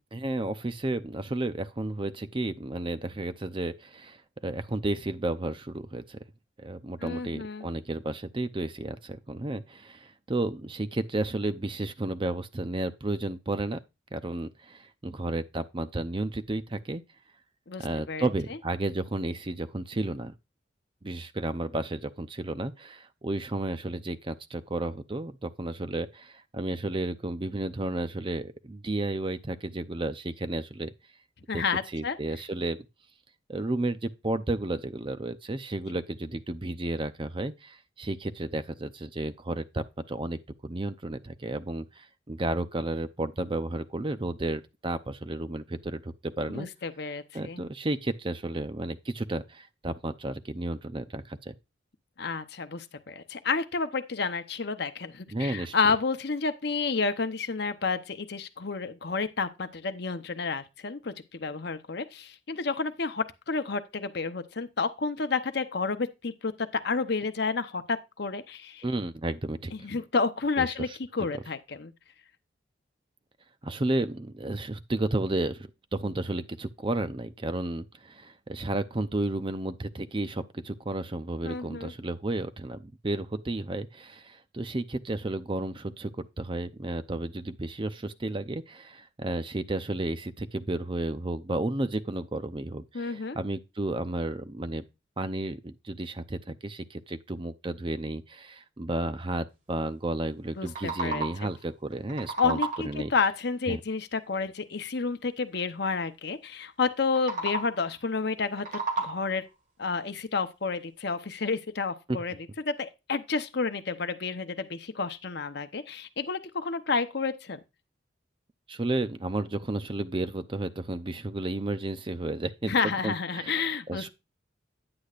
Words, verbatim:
হ্যাঁ, অফিসে আসলে এখন হয়েছে কি মানে দেখা গেছে যে এ এখন তো এসির ব্যবহার শুরু হয়েছে। অ্যা হুম, মোটামুটি হুম। অনেকের বাসাতেই তো এসি আছে এখন, হ্যাঁ? তো সেই ক্ষেত্রে আসলে বিশেষ কোনো ব্যবস্থা নেয়ার প্রয়োজন পড়ে না। কারণ ঘরের তাপমাত্রা নিয়ন্ত্রিতই থাকে। আ বুঝতে তবে পেরেছি। আগে যখন এসি যখন ছিল না, বিশেষ করে আমার বাসায় যখন ছিল না, ওই সময় আসলে যে কাজটা করা হতো, তখন আসলে আমি আসলে এরকম বিভিন্ন ধরনের আসলে ডি আই ওয়াই থাকে যেগুলা, সেখানে আসলে দেখেছি আচ্ছা। যে আসলে রুমের যে পর্দাগুলা যেগুলা রয়েছে, সেগুলাকে যদি একটু ভিজিয়ে রাখা হয়, সেই ক্ষেত্রে দেখা যাচ্ছে যে ঘরের তাপমাত্রা অনেকটুকু নিয়ন্ত্রণে থাকে এবং গাঢ় কালারের পর্দা ব্যবহার করলে রোদের তাপ আসলে রুমের ভেতরে ঢুকতে পারে না। বুঝতে পেরেছি। হ্যাঁ, তো সেই ক্ষেত্রে আসলে মানে কিছুটা তাপমাত্রা আরকি নিয়ন্ত্রণে রাখা যায়। আচ্ছা, বুঝতে পেরেছি। আরেকটা ব্যাপার একটু জানার ছিল দেখেন। হ্যাঁ, আ নিশ্চয়ই। বলছিলেন যে আপনি এয়ার কন্ডিশনার বা যে এই যে ঘর ঘরের তাপমাত্রাটা নিয়ন্ত্রণে রাখছেন প্রযুক্তি ব্যবহার করে। কিন্তু যখন আপনি হঠাৎ করে ঘর থেকে বের হচ্ছেন, তখন তো দেখা যায় গরমের তীব্রতাটা আরো বেড়ে যায় না হঠাৎ করে? হুম, একদমই ঠিক। তখন এটা তো আসলে কি সত্যি করে কথা। থাকেন? আসলে উম সত্যি কথা বলতে তখন তো আসলে কিছু করার নাই। কারণ সারাক্ষণ তো ওই রুমের মধ্যে থেকেই সবকিছু করা সম্ভব হুম, এরকম তো হুম। আসলে হয়ে ওঠে না। বের হতেই হয়। তো সেই ক্ষেত্রে আসলে গরম সহ্য করতে হয়। অ্যা তবে যদি বেশি অস্বস্তি লাগে অ্যা সেইটা আসলে এসি থেকে বের হয়ে হোক বা অন্য যেকোনো গরমেই হোক। হুম, হুম। আমি একটু আমার মানে পানির যদি সাথে থাকে সেক্ষেত্রে একটু মুখটা ধুয়ে নেই বা হাত, পা, গলা এগুলো একটু বুঝতে ভিজিয়ে নেই পেরেছি। হালকা করে, হ্যাঁ? স্পঞ্জ অনেকেই করে নেই। কিন্তু আছেন যে এই হ্যাঁ। জিনিসটা করেন যে এসি রুম থেকে বের হওয়ার আগে হয়তো বের হওয়ার দশ থেকে পনেরো মিনিট আগে হয়তো ঘরের আ এসিটা অফ করে দিচ্ছে, অফিসের এসিটা অফ করে দিচ্ছে যাতে অ্যাডজাস্ট করে নিতে পারে বের হয়ে যাতে বেশি কষ্ট না লাগে। এগুলো কি কখনো ট্রাই করেছেন? আসলে আমার যখন আসলে বের হতে হয় তখন বিষয়গুলো ইমার্জেন্সি হয়ে যায়। তখন আস বুঝ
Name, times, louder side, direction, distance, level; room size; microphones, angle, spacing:
voice 1, 0.1-6.2 6.6-13.8 14.1-17.0 17.8-20.3 21.0-30.9 31.5-31.6 31.9-32.8 33.5-46.7 47.3-51.5 55.3-55.8 68.8-69.7 70.6-70.7 73.6-94.8 95.2-103.1 103.7-103.8 112.1-112.2 118.7-122.7 123.0-124.1, right 2 dB, 25° right, 0.6 m, -32 dB
voice 2, 7.0-7.7 17.7-18.3 31.5-32.2 46.5-47.6 52.2-68.8 69.7-71.9 81.4-81.9 92.9-93.4 100.6-101.2 102.4-109.4 109.8-112.3 112.6-117.6 122.6-124.1, left 4 dB, 60° left, 0.8 m, -30 dB
sound 1, 100.5-101.6 101.9-103.1 107.0-107.9 108.4-109.5, right 3 dB, 45° right, 2.0 m, -33 dB
9.7 x 8.5 x 2.5 m
head